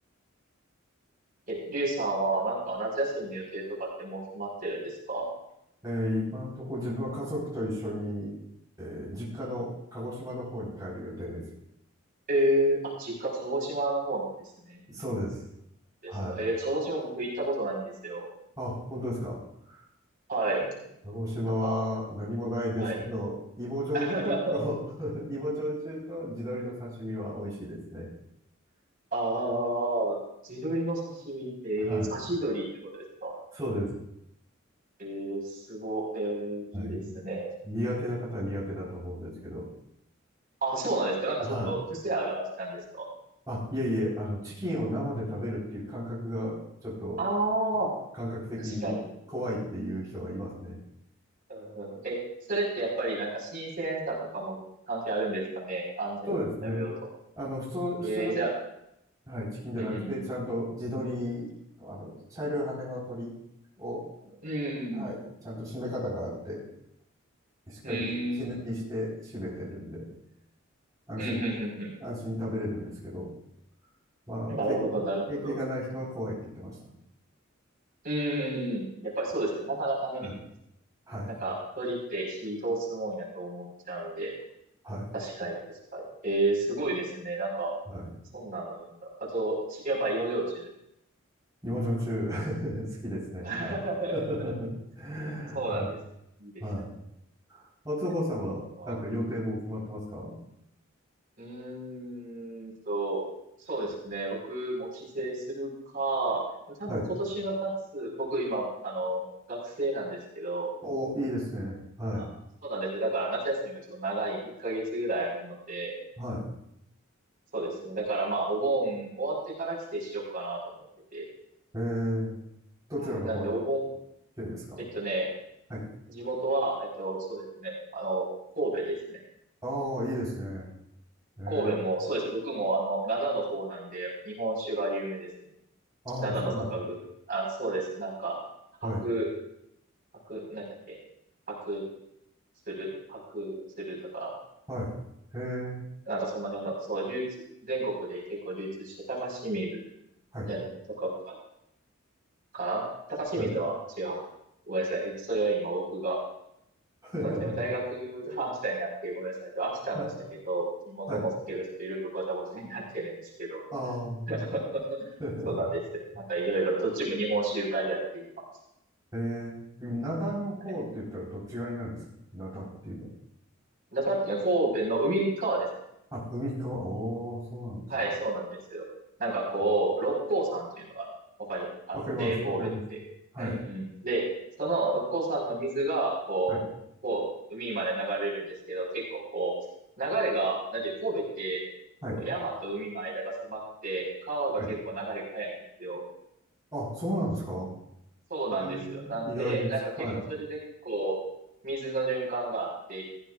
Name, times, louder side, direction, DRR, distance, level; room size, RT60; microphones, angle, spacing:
voice 1, 1.5-5.3 12.3-14.2 14.7-14.8 16.0-18.3 20.3-20.6 21.6-21.8 22.8-23.0 23.9-24.6 29.1-30.2 30.4-32.6 32.9-33.4 35.0-37.4 40.6-41.8 42.0-43.1 47.2-47.9 48.6-49.0 51.5-52.2 52.5-54.6 54.9-56.3 56.6-56.9 58.0-58.5 59.8-60.2 64.4-65.1 67.8-68.5 71.2-71.9 74.5-75.5 78.0-80.3 81.4-84.3 85.1-85.6 85.9-87.7 88.3-88.9 89.3-90.7 93.4-94.3 95.5-96.0 96.4-96.6 98.8-99.0 101.4-103.3 103.7-106.4 106.8-109.2 109.5-110.7 112.1-112.2 112.6-115.9 117.5-120.6 121.1-121.2 123.1-124.0 124.9-125.3 126.1-128.2 128.6-129.2 131.5-135.3 136.2-137.0 137.3-138.3 138.8-139.3 140.3-141.0 141.6-141.8 142.7-144.3 146.1-147.2 147.6-149.8 150.5-150.6 151.0-151.3 152.5-152.8 153.2-154.2 154.7-156.2 157.2-160.1 160.4-163.6 164.3-165.8 166.2-168.4 173.9-175.7 177.9-178.8 179.2-181.1 181.5-183.0 183.4-184.2 184.6-186.6 187.0-187.2 187.5-189.5 190.0-191.6 192.1-195.5 195.8-196.0 198.3-200.6 200.8-201.2 201.6-203.0, right 2 dB, 45° right, -3 dB, 4.8 m, -31 dB
voice 2, 5.8-8.3 8.8-11.4 14.9-15.4 16.1-16.4 18.6-19.4 19.7-19.9 21.0-28.1 31.8-32.1 33.5-33.9 36.7-37.0 37.6-39.7 41.4-41.8 43.5-47.2 48.1-49.0 49.3-50.8 56.3-56.8 57.4-58.4 59.3-61.5 61.8-63.3 63.8-64.4 64.9-66.7 67.7-68.0 68.4-70.1 71.1-71.6 72.0-73.3 74.3-74.8 75.3-76.9 80.2-80.4 81.1-81.3 84.8-85.1 87.9-88.1 91.6-93.8 94.1-95.9 96.6-96.9 97.5-100.3 106.9-107.1 110.8-112.3 116.2-116.5 121.7-122.4 122.9-123.6 124.4-124.8 125.7-125.9 129.6-130.7 131.4-131.8 136.0-136.6 138.8-139.0 144.7-144.9 145.3-145.8 150.3-150.5 153.4-153.5 157.0-157.6 159.9-160.0 161.1-161.2 163.7-164.4 165.2-165.6 169.1-172.0 172.3-173.1 176.1-177.9 181.9-182.8 183.3-183.6 186.5-186.6 192.0-192.2 194.5-194.7 196.7-197.7 198.6-199.7 200.0-200.2, equal, 20° right, -8 dB, 4.3 m, -33 dB
16.5 x 15.0 x 2.5 m, 0.78 s
head